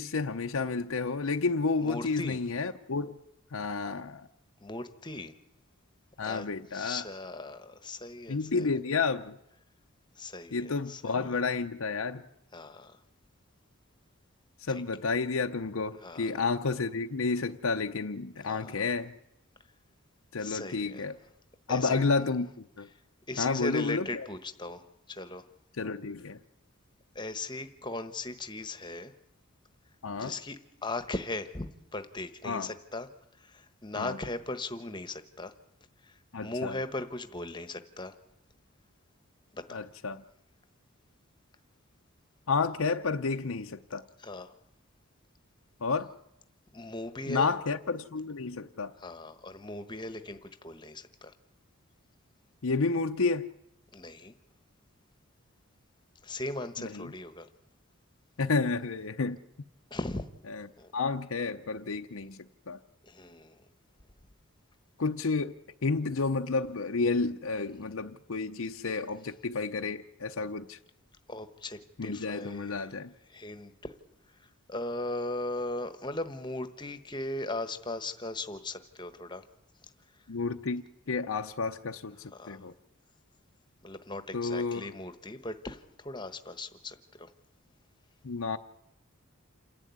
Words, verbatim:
से हमेशा मिलते हो, लेकिन वो वो चीज मूर्ति। नहीं है वो। हाँ। मूर्ति। हाँ बेटा। अच्छा। सही है, हिंट ही सही दे है। दिया अब। सही ये है, तो बहुत सही है। बड़ा हिंट था यार। हाँ। सब ठीक बता है। ही दिया तुमको कि हाँ। आंखों से देख नहीं सकता लेकिन आंख है। चलो सही ठीक है। है। अब ऐसे अगला तुम पूछो। इसी हाँ से बोलो बोलो। रिलेटेड पूछता हूँ। चलो। चलो ठीक है। ऐसी कौन सी चीज है हाँ जिसकी आंख है पर देख नहीं हाँ सकता, नाक हाँ। है पर सूंघ नहीं सकता, अच्छा। मुंह है पर कुछ बोल नहीं सकता? बताओ। अच्छा, आंख है पर देख नहीं सकता, हाँ। और मुंह भी है। नाक है पर सूंघ नहीं सकता। हाँ, और मुंह भी है लेकिन कुछ बोल नहीं सकता। ये भी मूर्ति है? नहीं। सेम आंसर नहीं। थोड़ी होगा। अरे, आंख है पर देख नहीं सकता। कुछ हिंट जो मतलब रियल, मतलब कोई चीज से ऑब्जेक्टिफाई करे, ऐसा कुछ मिल जाए तो ऑब्जेक्टिफाई। मजा आ जाए। हिंट। मतलब मूर्ति के आसपास का सोच सकते हो थोड़ा। मूर्ति के आसपास का सोच सकते हाँ। हो? मतलब नॉट तो एग्जैक्टली मूर्ति बट थोड़ा आसपास सोच सकते हो। नाक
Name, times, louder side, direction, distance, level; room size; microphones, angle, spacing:
voice 1, 0.0-3.2 3.5-4.3 6.2-7.0 8.3-9.4 10.5-12.2 14.6-19.1 20.3-21.2 21.7-22.5 22.8-22.9 23.4-24.3 25.8-26.4 30.0-30.3 32.4-32.7 34.0-34.2 36.3-36.8 39.7-40.2 42.5-44.0 45.8-46.1 47.3-48.9 52.6-53.5 56.8-57.1 58.4-59.4 60.5-60.6 60.9-62.8 65.0-65.5 65.8-70.8 72.0-73.1 80.3-80.8 81.1-82.7 84.3-84.9 88.2-88.6, left 4 dB, 75° left, 0.7 m, -31 dB
voice 2, 1.8-2.4 4.6-5.3 6.2-6.5 6.7-8.8 10.1-11.3 12.5-13.0 14.7-15.1 16.0-16.3 18.4-18.9 20.4-21.1 21.7-22.0 23.3-25.4 27.1-29.1 30.2-33.1 33.4-35.5 36.0-38.1 39.5-39.9 44.2-44.5 46.7-47.5 49.0-51.3 53.9-54.3 56.2-57.5 59.9-60.3 60.8-60.9 63.0-63.6 71.3-72.9 73.3-73.9 74.4-79.4 79.8-79.9 82.2-82.7 83.8-87.3, left 2 dB, 20° left, 1.1 m, -38 dB
28.0 x 11.0 x 9.4 m
head